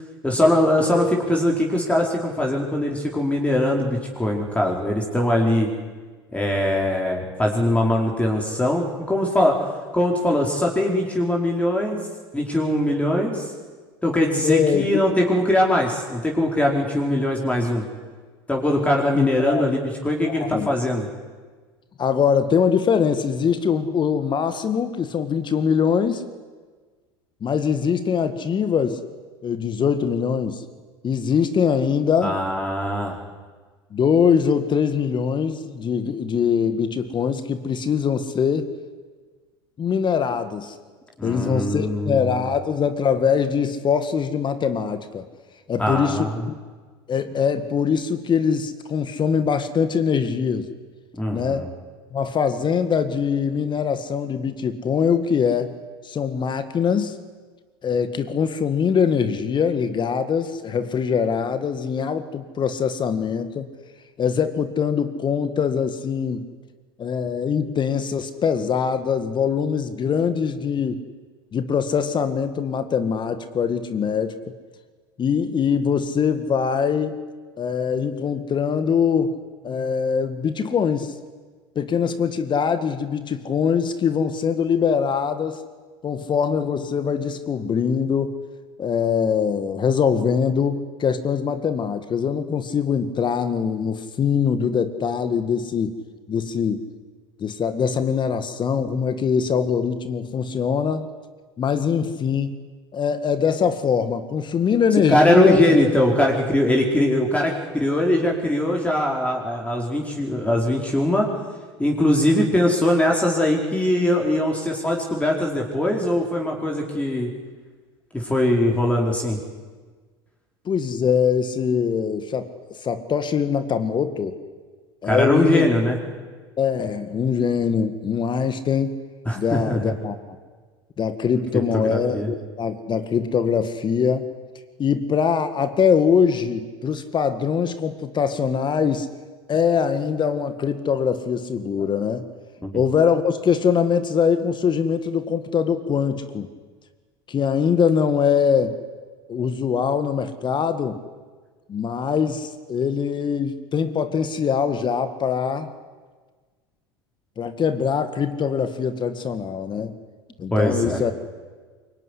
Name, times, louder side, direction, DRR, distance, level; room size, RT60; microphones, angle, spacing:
voice 1, 0.2-5.7 6.3-9.7 9.9-12.0 12.3-13.5 14.0-17.8 18.5-21.1 32.2-33.2 41.2-42.4 45.8-46.4 51.2-51.7 105.1-111.3 111.8-117.3 118.1-119.4 125.0-126.0 129.2-129.9 131.8-132.3 142.6-142.8 160.5-161.0, left 1 dB, 10° left, 0 dB, 4.6 m, -21 dB
voice 2, 14.4-14.9 19.1-19.6 20.3-20.7 22.0-26.2 27.4-29.0 29.4-30.6 31.0-32.4 33.9-38.7 39.8-40.8 41.2-45.3 45.7-46.5 47.1-50.7 51.3-51.7 52.1-55.7 56.0-57.2 57.8-63.7 64.2-66.5 67.0-71.0 71.5-74.3 75.2-77.2 77.6-79.3 79.6-81.2 81.8-85.6 86.0-88.4 88.8-96.0 96.3-96.8 97.4-101.1 101.6-102.6 102.9-105.6 120.7-122.5 122.8-124.4 125.0-125.7 126.6-129.0 129.3-130.2 131.0-134.3 134.8-139.1 139.5-142.2 142.7-146.5 147.3-148.8 149.3-151.0 151.7-155.7 157.4-160.0 160.4-161.1, left 7 dB, 35° left, 10 dB, 1.9 m, -22 dB
24.0 x 23.0 x 10.0 m, 1.4 s
hypercardioid pair, 80°, 14 cm